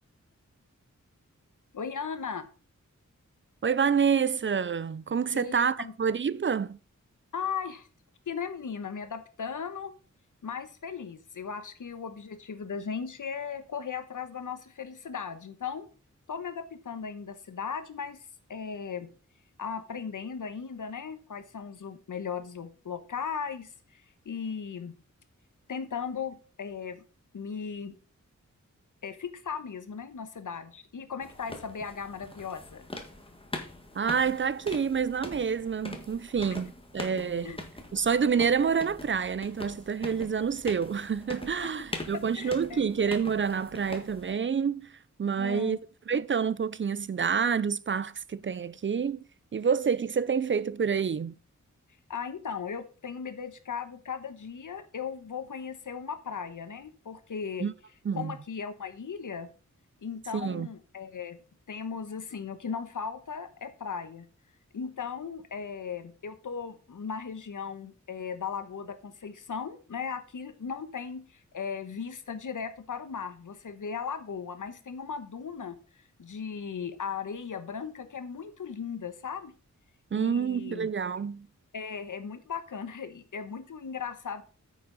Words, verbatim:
Oi, Ana. Oi, Vanessa, como que você tá? Tá em Floripa? Ai, que né, menina? Me adaptando, mas feliz. Eu acho que o objetivo da gente é correr atrás da nossa felicidade. Então, estou me adaptando ainda à cidade, mas é, aprendendo ainda, né? Quais são os lu- melhores lo- locais e tentando é, me é, fixar mesmo, né, na cidade. E como é que tá essa B H maravilhosa? Ai, tá aqui, mas na mesma. Enfim, é, o sonho do mineiro é morar na praia, né? Então você tá realizando o seu. Eu continuo aqui, querendo morar na praia também, mas aproveitando um pouquinho a cidade, os parques que tem aqui. E você, o que que você tem feito por aí? Ah, então, eu tenho me dedicado, cada dia eu vou conhecer uma praia, né? Porque como Hum, aqui é uma ilha, sim. então é, temos assim, o que não falta é praia. Então, é, eu tô na região é, da Lagoa da Conceição, né? Aqui não tem é, vista direto para o mar, você vê a lagoa, mas tem uma duna de areia branca que é muito linda, sabe? Hum, que E legal. é, é muito bacana, e é muito engraçado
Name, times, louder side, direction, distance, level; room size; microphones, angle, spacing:
voice 1, 1.7-2.5 5.3-5.9 7.3-7.9 8.3-9.9 10.4-15.9 16.3-19.1 19.6-24.9 25.7-27.0 27.3-27.9 29.0-32.9 37.4-37.6 42.3-42.8 45.4-45.8 52.1-57.7 58.1-59.5 60.0-61.4 61.7-64.3 64.7-75.8 76.2-79.5 80.1-80.9 81.7-84.4, left 6 dB, 85° left, 1.1 m, -37 dB
voice 2, 3.6-6.8 34.0-37.6 37.9-45.8 46.1-49.2 49.5-51.3 57.6-57.7 58.0-58.3 60.3-60.7 80.1-81.5, right 6 dB, 40° right, 0.4 m, -28 dB
sound 1, 31.2-44.3, left 1 dB, 20° left, 1.6 m, -43 dB
9.1 x 7.0 x 4.0 m
wide cardioid pair, 90°, 30 cm